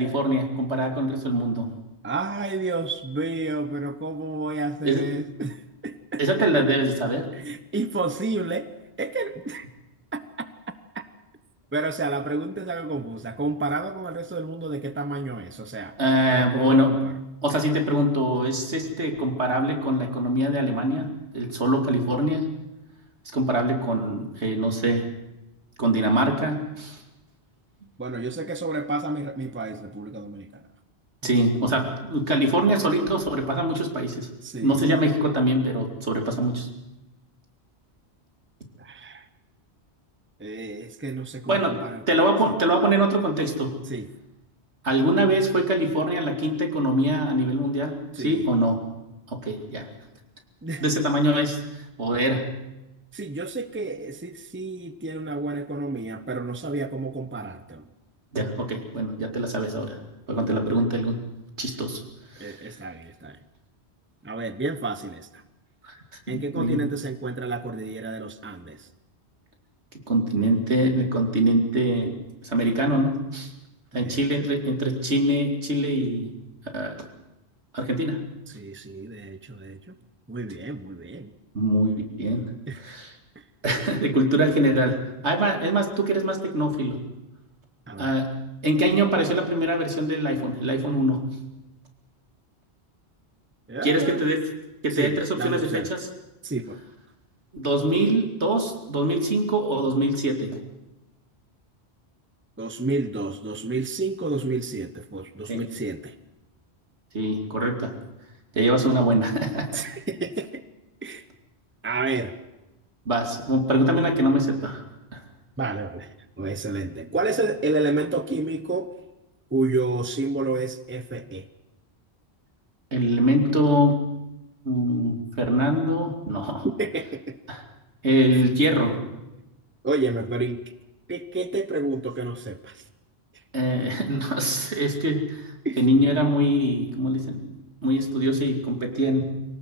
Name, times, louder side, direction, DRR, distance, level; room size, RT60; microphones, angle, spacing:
voice 1, 0.0-1.7 4.8-5.0 6.2-7.3 16.0-17.0 17.4-21.1 21.3-22.5 23.3-25.1 25.8-27.0 31.2-34.3 34.6-36.7 41.5-41.8 42.1-43.8 44.8-48.8 49.3-49.9 50.8-51.6 52.0-52.5 58.3-60.0 60.3-61.2 61.6-62.0 62.4-62.6 65.8-66.0 66.3-66.8 70.1-72.2 72.4-73.5 73.9-76.3 76.7-77.0 77.7-78.2 81.5-82.5 82.8-83.1 83.6-87.0 88.0-88.3 88.6-91.2 93.8-94.4 94.8-96.1 97.5-100.6 105.5-105.7 107.1-107.9 108.5-109.7 113.1-114.8 115.1-115.2 122.9-124.0 124.6-126.7 127.5-127.6 128.0-129.0 133.5-135.5 135.8-137.4 137.8-139.2, right 1 dB, 80° right, 4 dB, 3.0 m, -23 dB
voice 2, 2.0-6.2 7.3-8.7 9.0-9.7 10.1-10.5 10.9-11.0 11.7-15.9 16.3-17.1 28.0-30.6 34.4-35.0 38.8-39.3 40.4-42.0 42.5-42.6 43.9-44.1 48.1-48.5 50.6-50.8 53.1-57.8 60.5-60.7 62.4-63.4 64.2-65.4 66.3-68.9 74.0-74.5 78.5-80.0 80.3-81.3 82.7-83.0 83.4-83.5 87.9-88.1 93.7-94.2 94.9-95.9 96.4-96.8 102.6-106.1 109.7-110.6 111.0-111.3 111.8-112.3 115.6-118.9 119.5-121.4 126.8-127.4 128.3-128.4 129.8-130.6 131.1-132.8 135.6-135.8, right 3 dB, 10° right, 11 dB, 0.9 m, -30 dB
24.0 x 17.5 x 7.9 m, 0.95 s
omnidirectional pair, 1.1 m